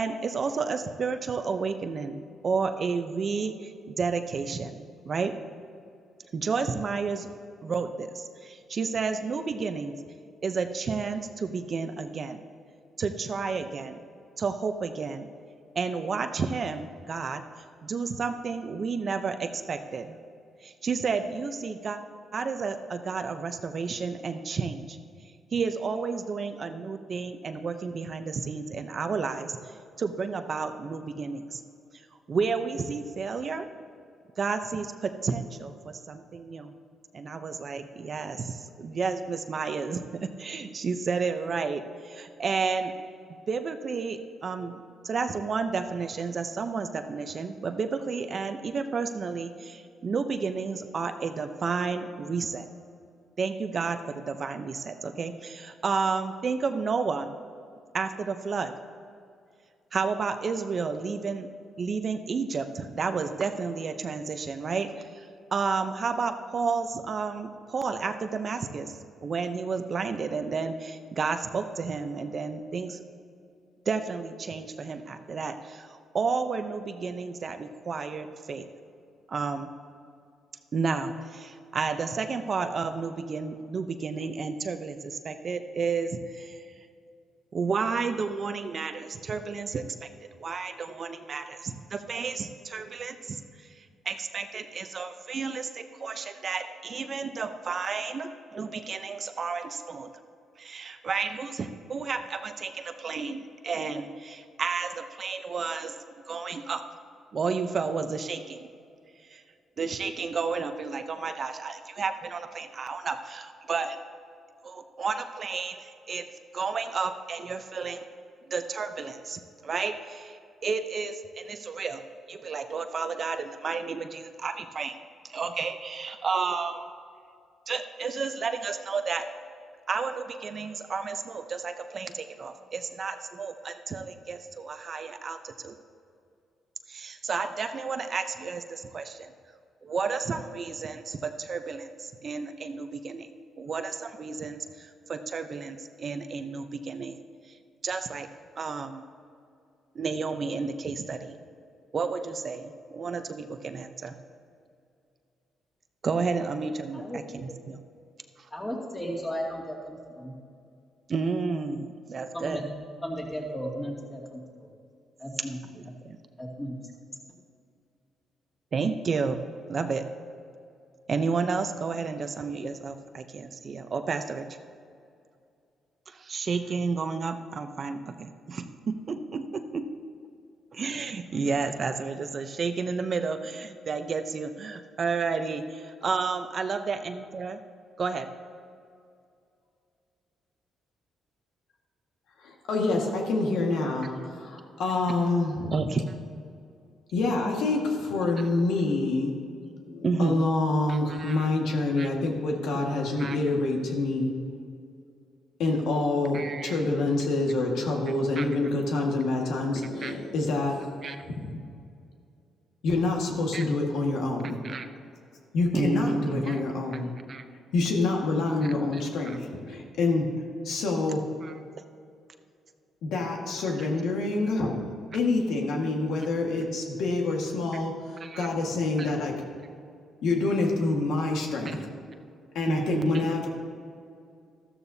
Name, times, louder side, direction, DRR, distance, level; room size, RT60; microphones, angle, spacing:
voice 1, 0.0-5.3 6.3-7.3 7.6-9.9 10.4-12.4 13.0-14.0 14.4-15.3 15.7-17.4 17.8-20.2 20.6-22.0 22.3-25.0 25.5-29.6 30.0-31.6 32.3-33.7 34.4-36.7 37.1-42.9 43.5-52.7 53.4-57.4 57.9-58.7 59.9-61.5 61.8-64.9 65.1-73.0 73.9-78.7 79.3-79.7 80.7-86.6 87.5-90.1 90.4-100.1 100.6-105.9 106.3-106.8 107.3-108.6 109.3-109.4 109.8-114.0 114.6-116.3 116.5-118.0 118.5-122.0 122.3-124.9 125.3-126.8 127.7-129.3 129.9-135.8 136.9-139.3 139.8-147.2 147.5-147.6 147.8-148.3 148.6-149.0 149.9-151.4 151.9-154.1 156.0-157.8 161.1-162.6 165.8-166.2 168.7-169.4 169.7-170.1 171.1-174.5 176.1-179.9 180.7-187.6 188.0-188.3 195.7-196.0 200.0-200.4 200.9-201.5 202.0-202.1 203.2-203.4 206.3-206.8 208.4-208.5 210.0-210.1 211.0-211.2 213.5-213.6 214.6-214.9 215.7-216.6 216.9-217.0 217.3-217.4 218.6-219.0 221.4-221.5 228.2-228.5 229.0-229.1 231.6-231.7 232.7-233.2, right 5 dB, 45° right, 7 dB, 0.7 m, -31 dB
voice 2, 158.5-160.3 162.3-164.7 165.2-165.6 166.4-166.8, equal, 15° left, -2 dB, 2.4 m, -35 dB
voice 3, 192.4-195.9 197.1-199.3 199.8-204.3 205.6-210.9 211.4-211.6 212.8-214.6 215.5-217.1 217.7-220.3 220.6-221.2 223.0-227.9 228.4-229.4 230.2-231.9 232.5-233.5, left 2 dB, 80° left, 0 dB, 1.7 m, -27 dB
13.5 x 13.0 x 2.8 m, 2.4 s
cardioid pair, 90°, 0 cm